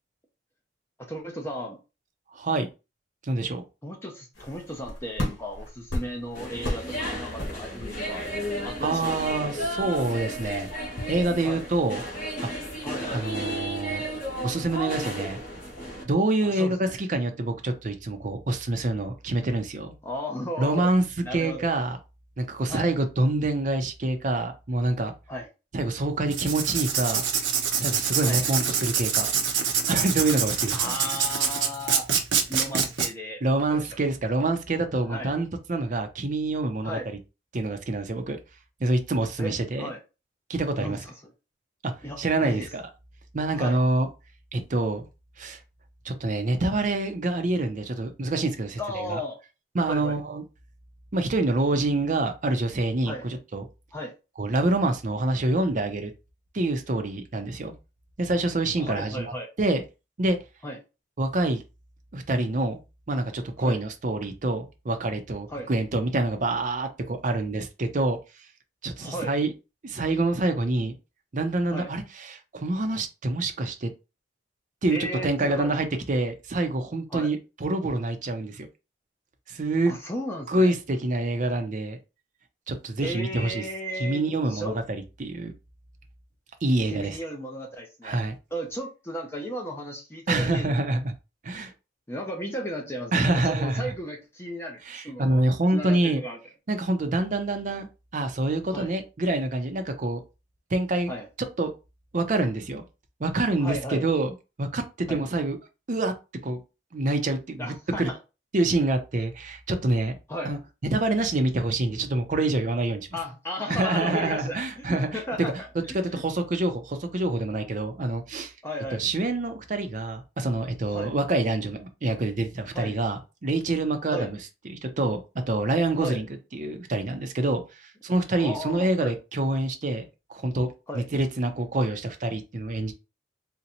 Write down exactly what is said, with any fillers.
あ、友人さん、はい。なんでしょ友人す、友人さんって、なんかおすすめの映画とか、なんかアニメとかあっう。たりします？ああ、そうですね。映画ではい。言うと、あ、あのはいはい。ーおすすめの映画ですよね。どういうあ、映画が好そうですね。きかによって僕ちょっといつもこう、おすすめするのを決めてるんですよ。あロマンあ、ス系なるほど。か、なんかこう、はい。最後どんでん返し系か、もうなんか、はい。最後爽快で気持ちいいか、最後すごいはい。悶々とする系か。どういうのがお好きですか？あー、ロマンス系でロマンスどれですかね。系ですか？ロマンス系だともうはい。ダントツなのが、君に読む物語っはい。ていうのが好きなんですよ、僕。で、それいつもおすすめしてえ、はて、い。聞いたことあります？何ですか、それ。あ、いや、知らないないです。ですか？まあなんかあはい。の、えっと、ちょっとね、ネタバレがあり得るんで、ちょっと難しいんですけど、あ説明が。あ、まああはいはい。の、まあ一人の老人がある女性に、こうはい。ちょっと、はい。こうラブロマンスのお話を読んであげるっていうストーリーなんですよ。で、最初そういうシーンかはいら始まっはいはい。て、で、はい。若い二人の、まあなんかちょっと恋はい。のストーリーと別れとはい。復縁とみたいなのがバーってこうあるんですけど、ちょっとはい。最、最後の最後に、だんだんだんだん、あはい。れこの話ってもしかしてっていうちょっと展えー、開がだんだん入ってはい。きて、最後本当はい。にボロボロ泣いちゃうんですよ。すっあ、そうなんですごい素ね。敵な映画なんで、ちょっとぜひ見てほしいです。君にえー、読む物語っちょていういい映画です。君による物語ですね。はい。うん、ちょっとなんか今の話聞いただけでも、なんか見たくなっちゃいますね。なんかその最後が気になる。そあのね、の、つながってるの本当に、がある。なんか本当だんだんだんだん、ああ、そういうことはい。ね、ぐらいの感じで、なんかこう、展開、はい。ちょっとわかるんですよ。わかるんですはいはい。けど、わかっててはい。も最後、うわってこう、泣いちゃうっていう、グッとくるっていうシーンがあって、ちょっとね、はい。あの、ネタバレなしで見てほしいんで、ちょっともうこれ以上言わないようにします。あ、あ、わかりました。ていうか、どっちかというと補足情報、補足情報でもないけど、あの、えっと、はいはい。主演の二人が、あその、えっと、はい。若い男女の役で出てた二はい。人が、レイチェル・マクアはい。ダムスっていう人と、あと、ライアン・ゴズリンはい。グっていう二人なんですけど、その二あ人、そのあ、映画ではい。共演して、本当はい。熱烈なこう恋をした二人っていうのを演じ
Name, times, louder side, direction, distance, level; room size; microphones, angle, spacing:
voice 1, 1.0-1.8 3.8-8.3 8.6-9.1 11.4-11.7 12.8-13.2 16.4-17.0 20.0-20.9 21.2-21.7 22.7-22.9 25.3-25.5 28.2-28.4 30.7-32.1 32.5-33.4 33.7-33.9 35.1-35.3 36.8-37.1 39.4-40.0 40.8-41.1 42.0-42.7 43.5-43.8 48.8-49.4 49.9-50.2 53.1-53.3 53.9-54.1 58.8-59.5 60.6-60.8 63.6-63.8 65.5-65.7 69.0-69.3 71.7-71.9 74.9-75.8 77.1-77.3 79.8-80.7 83.0-84.8 86.9-88.2 88.5-90.9 92.1-95.4 95.7-96.4 98.7-98.9 101.1-101.3 103.6-104.1 105.1-105.2 107.6-108.2 110.3-110.5 113.1-116.2 118.6-119.0 120.9-121.1 122.7-123.0 124.1-124.3 126.0-126.2 128.4-129.1 130.9-131.1, equal, 15° left, 0.6 m, -35 dB
voice 2, 2.3-2.7 3.2-3.6 8.8-10.7 11.1-12.0 12.4-12.5 13.1-14.0 14.4-15.4 16.1-19.9 20.6-21.0 21.3-22.0 22.4-25.1 25.7-27.2 27.8-29.3 29.9-30.9 33.4-37.2 37.5-38.4 38.8-39.9 40.5-41.0 41.8-41.9 42.2-42.8 43.3-44.1 44.5-45.1 45.4-45.6 46.0-49.2 49.7-50.4 51.1-53.7 54.4-56.1 56.5-57.7 58.2-59.3 59.6-59.8 60.2-60.4 61.2-61.6 62.1-62.8 63.1-68.2 68.8-69.5 69.8-70.9 71.3-72.0 72.3-73.9 74.8-78.7 79.5-80.0 80.5-82.0 82.7-83.6 84.0-85.5 86.6-87.2 88.0-88.4 90.3-91.1 91.4-91.7 93.1-93.9 94.8-96.2 96.7-97.9 98.1-100.2 100.7-101.1 101.6-101.7 102.1-102.8 103.2-105.6 105.9-106.1 106.4-106.6 106.9-108.1 108.5-110.2 110.4-110.6 110.9-113.1 113.7-115.2 115.9-118.5 119.0-124.4 124.7-126.3 126.5-130.7 130.9-132.9, right 2 dB, 45° right, 0.6 m, -26 dB
sound 1, 4.3-11.4, left 1 dB, 75° left, 1.2 m, -37 dB
sound 2, 6.3-16.0, equal, 50° left, 1.4 m, -33 dB
Writing, 26.3-33.1, right 7 dB, 80° right, 0.8 m, -25 dB
3.9 x 2.2 x 2.8 m
head